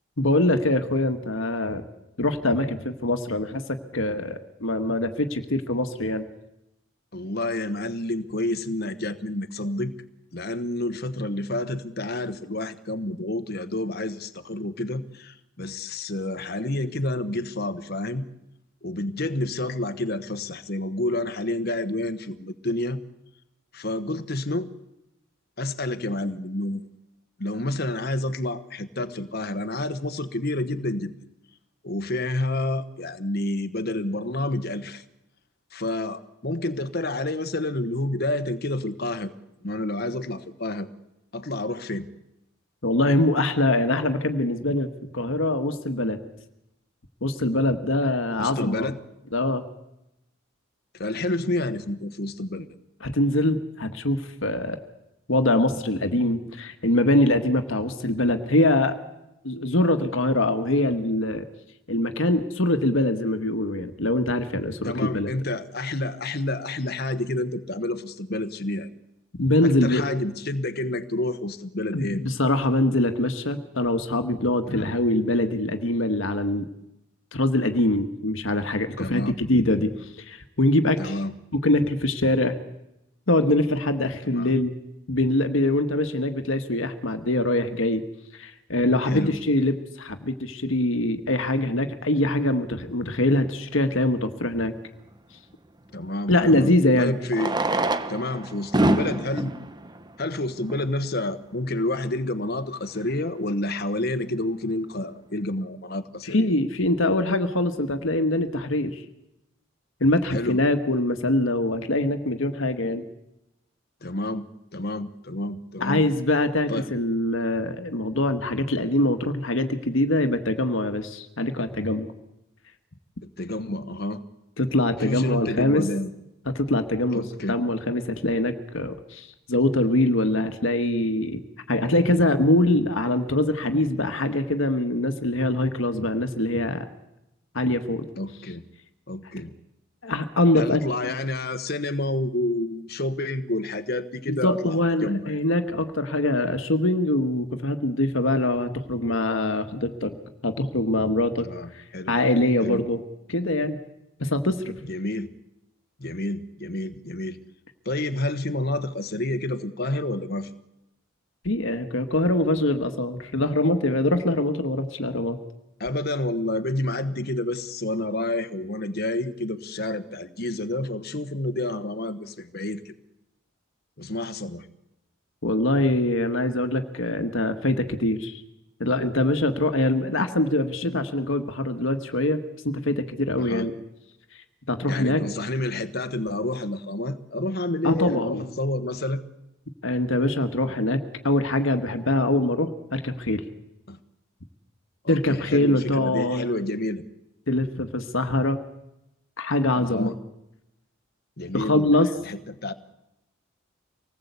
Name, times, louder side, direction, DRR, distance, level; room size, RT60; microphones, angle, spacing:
voice 1, 0.2-1.8 2.2-3.6 3.9-6.2 42.8-44.9 45.1-46.2 47.2-48.9 49.3-49.6 53.0-54.8 55.3-59.0 59.4-61.4 61.9-65.3 69.4-70.1 71.9-76.7 77.3-81.2 81.5-82.6 83.3-84.7 85.1-88.0 88.3-94.7 96.3-97.1 106.2-108.9 110.0-113.0 115.8-122.1 124.6-125.8 126.4-131.4 131.7-136.8 137.5-138.1 140.0-140.8 144.3-150.1 150.4-151.5 151.7-153.0 153.3-153.8 154.2-154.7 161.4-165.4 175.4-178.4 178.8-182.4 182.6-183.7 184.7-185.2 187.8-188.4 189.8-193.4 195.1-196.4 197.5-198.6 199.4-200.1 201.5-202.1, left 1 dB, 70° left, 8 dB, 1.5 m, -23 dB
voice 2, 7.1-9.9 10.3-18.2 18.8-23.0 23.7-24.7 25.6-26.9 27.4-31.1 31.8-35.0 35.7-39.3 39.6-40.9 41.3-42.1 48.4-49.0 50.9-52.7 64.8-68.9 69.6-72.2 74.7-74.9 79.0-79.4 81.0-81.4 84.2-84.5 89.1-89.4 95.9-97.6 98.1-99.5 100.2-106.5 110.3-110.6 114.0-114.4 114.7-116.0 116.7-116.9 123.4-124.2 125.0-126.1 127.1-127.6 138.2-138.6 139.1-139.5 140.5-145.3 151.4-152.1 152.6-152.9 154.9-155.3 156.0-157.4 157.8-160.5 165.8-172.9 174.0-174.7 183.4-183.7 184.9-189.2 193.9-194.0 195.0-197.0 199.7-200.1 201.4-202.7, left 1 dB, 50° left, 10 dB, 1.3 m, -29 dB
Fireworks, 93.7-93.8 96.1-96.2 97.2-101.0 101.8-101.9 102.1-102.2 102.4-102.5 103.0-103.2, right 2 dB, 20° right, 1.1 m, -26 dB
25.5 x 19.0 x 8.2 m, 0.89 s
head